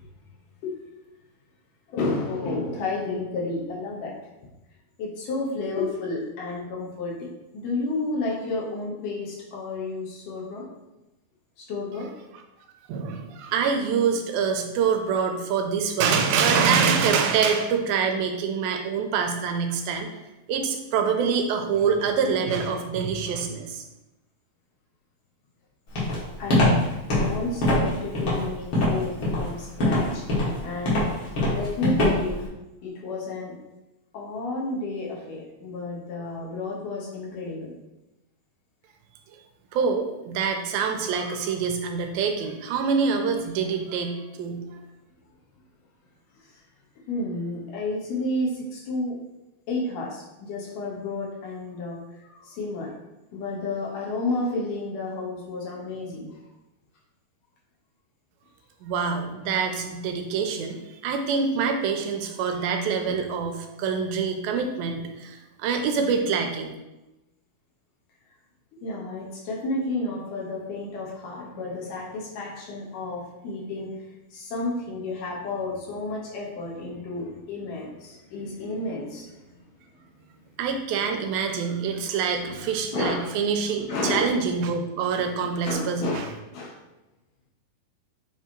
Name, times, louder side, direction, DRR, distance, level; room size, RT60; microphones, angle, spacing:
voice 1, 1.9-4.1 5.0-7.1 7.5-10.7 11.6-12.1 26.4-31.0 31.5-32.5 32.8-33.6 34.1-37.7 46.4-46.6 47.1-49.1 49.7-52.9 53.3-56.4 63.1-63.2 68.8-74.0 74.3-79.6 82.4-82.7 82.9-83.2 83.7-84.3 85.6-86.2 86.5-86.8, left 2 dB, 70° left, -4 dB, 2.7 m, -31 dB
voice 2, 12.9-20.1 20.5-23.8 39.7-44.8 58.8-66.7 80.6-86.3, right 6 dB, 85° right, 4 dB, 2.6 m, -25 dB
Walk footsteps, 26.0-32.4, left 1 dB, 45° left, 2.4 m, -23 dB
7.7 x 3.6 x 4.5 m, 1.0 s
omnidirectional pair, 4.1 m